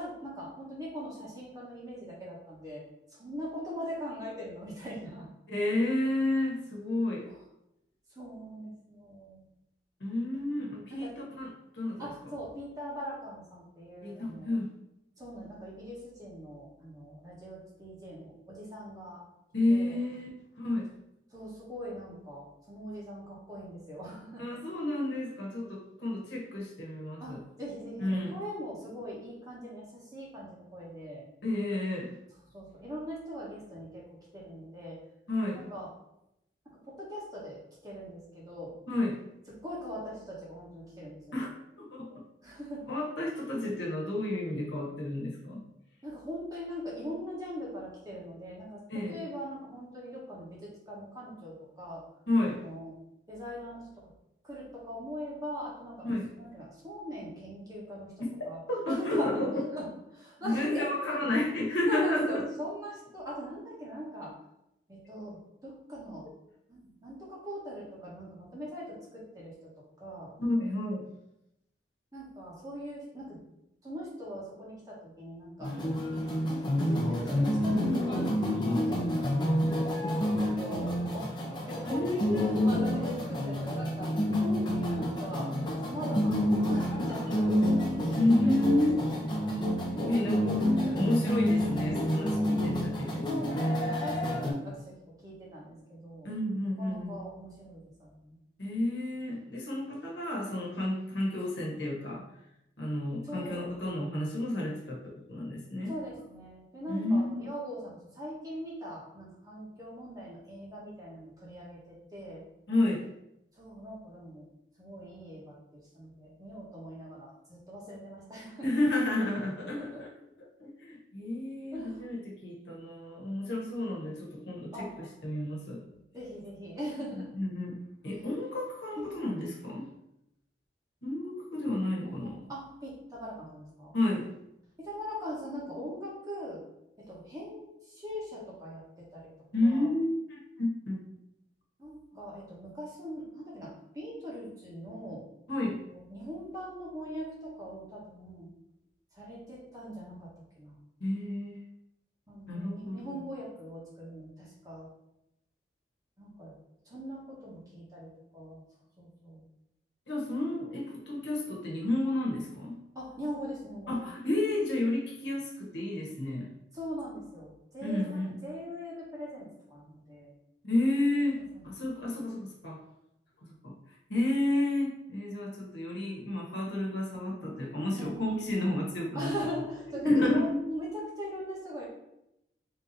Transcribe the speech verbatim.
なんか本当猫の写真家のイメージだけだったんで、そんなことまで考えてるのみたいな。えー、すごい。そうなんですよ。うーん、なんか、ピーターパン、どなたですあ、か？そう、ピーター・バラカンさんっていう、ピーター、あの、うん。そうなん、なんかイギリス人の、あのラジオ ディージェー のおじさんがえいて、ー、はい。そう、すごいなんか、そのおじさんかっこいいんですよ。あ、そうなんですか。ちょっと今度チェックしてみます。あ、ぜひぜひ、なんかうん。声もすごいいい感じの優しい感じの声で、ええ、そうそうそう、いろんな人がゲストに結構来てるので、はい、なんか、なんかポッドキャストで聞けるんですけど、はい。すっごい変わった人たちが本当に来てるんですよ。変わった人たちっていうのはどういう意味で変わってるんですか？なんか本当になんかいろんなジャンルから来てるので、なんかええ、例えばなんか本当にどっかの美術館の館長とか、はい、あのデザイナーの人とか来るとか思えば、あとなんか、はい。なんだっけな、そうめん研究家の人とか、なんかなんか全然わからない。そうなんですよ。そんな人、あとなんだっけな、なんか、えっと、どっかの、なんなんとかポータルとかなんかまとめサイト作ってる人とか、はい、はい。なんかそういう、なんかその人はそこに来た時になんか、えまあ、何で作ってるのか、なんか、なんか、まだなんか、うーん。え、なんか面白いですね。その話聞いてるだけで。そうなんですよ。なんか大好きで私は結構聞いてたんですけど、うんうんなかなかうん面白いです。あれも。うん。えー、で、その方が、その環、環境汚染っていうか、あの、環境のそう、ことのお話もされてたってことなんですね。そうですね。で、うなんかあのん。岩合さんがそう最近見たなんか環境問題の映画みたいなのも取り上げてて、はい。そう、なんかでもすごいいい映画って言ってたので見ようと思いながらずっと忘れてました。えー、初めて聞いたな。面白そうなんで、ちょっと今度チェッあ、クしてみます。ぜひぜひ。うんうんうん。え、音楽家の方なんですか？音楽家ではないのかな？おあ、ピッタバラカンさんですか？はい。ピタバラカンさんなんか音楽、えっと、編集者とかやってたりとうーか、ん。うんうん。なんか、えっと、昔の、なんだっけな、ビートルズの、はい。と日本版の翻訳とかを多分されてたんじゃなかったっけな。えー、なのなで、に日るほど。本語訳を作るのに確か、なんか、そんなことも聞いたりとか、そうそうそう。じゃあ、その、え、ポッドキャストって日本語なんですか？あ、日本語です、日本語あ、です。えー、じゃあ、より聞きやすくていいですね。そうなんですよ。うん J、なんか うん。J-Wave プレゼンツとかなので、ええ、そうそうあ、そういうこ、あ、そっかそっかそっか。そっかそっか。えええーじゃあちょっとより今ハードルが下がったというか、むしろそう。好奇心の方が強くなった。そう、なんかいろん、もうめちゃくちゃいろんな人が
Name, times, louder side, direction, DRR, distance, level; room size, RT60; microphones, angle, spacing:
voice 1, 0.0-2.8 3.1-5.3 7.3-7.4 8.1-9.5 10.4-11.1 12.0-14.6 15.2-19.2 19.7-20.0 21.3-24.5 27.2-31.3 32.5-34.0 34.3-35.0 35.5-35.9 36.6-37.6 37.8-38.7 39.6-41.2 42.4-42.8 46.0-48.8 49.1-52.0 52.4-53.0 53.3-54.0 54.4-56.1 56.4-58.6 58.9-60.9 61.2-61.3 61.9-64.3 64.9-66.3 66.7-69.7 70.0-70.3 72.1-73.4 73.8-75.8 76.2-78.3 78.6-85.6 85.8-87.8 88.2-88.3 93.2-94.4 94.6-96.3 96.8-98.4 103.2-103.8 105.8-112.4 113.5-114.5 114.8-118.7 119.7-120.0 121.7-122.0 124.7-124.9 125.9-127.3 128.1-128.2 129.0-129.1 132.0-133.9 134.8-136.6 137.0-139.3 139.6-139.9 141.8-145.2 145.9-148.5 149.1-150.3 150.6-150.7 152.3-154.9 156.2-156.6 156.8-158.6 159.0-159.4 162.9-164.1 166.7-170.3 171.4-171.6 178.0-178.5 179.1-181.8, equal, 20° right, -5 dB, 1.2 m, -41 dB
voice 2, 5.5-7.3 10.0-12.0 14.0-14.7 19.5-20.9 24.4-27.4 28.0-28.3 31.4-32.2 35.3-35.6 38.9-39.2 41.3-41.5 41.8-42.2 42.9-45.6 48.9-49.2 52.3-52.6 56.0-56.2 58.2-58.3 58.7-59.5 60.4-62.4 70.4-71.1 81.8-82.9 88.1-88.9 90.0-90.6 90.9-93.3 96.2-97.2 98.6-102.2 102.8-105.9 106.9-107.5 112.7-113.1 118.6-120.1 120.6-125.8 127.3-127.8 128.0-129.8 131.0-132.4 133.9-134.3 139.5-141.0 145.5-145.8 151.0-151.6 152.5-153.2 160.1-162.8 163.9-166.5 167.8-168.4 170.6-172.8 173.6-173.7 174.1-179.3 179.9-180.6, left 1 dB, 75° left, -3 dB, 1.2 m, -31 dB
sound 1, 75.6-94.5, equal, 25° left, 0.7 m, -29 dB
3.7 x 2.9 x 3.9 m, 0.84 s
head